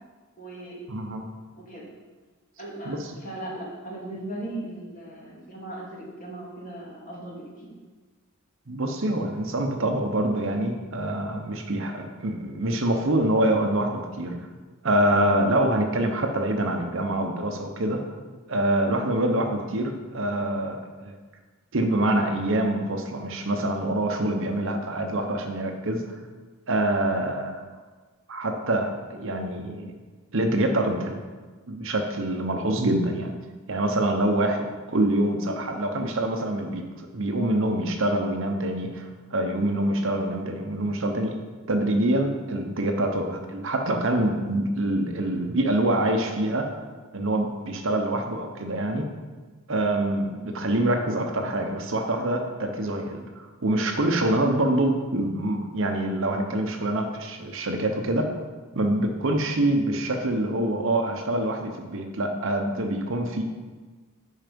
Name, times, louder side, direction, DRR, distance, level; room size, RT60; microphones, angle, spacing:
voice 1, 0.4-0.8 1.6-1.9 2.6-7.7, right 1 dB, 40° left, -4 dB, 2.4 m, -38 dB
voice 2, 0.9-1.2 2.9-3.0 8.7-14.4 14.8-18.0 18.5-21.2 21.7-26.1 26.7-27.6 28.3-29.9 30.3-31.2 31.7-33.3 33.7-41.4 41.7-46.8 47.1-49.1 49.7-58.4 58.7-63.4, right 1 dB, 65° right, 4 dB, 1.0 m, -25 dB
9.3 x 5.7 x 5.3 m, 1.4 s
head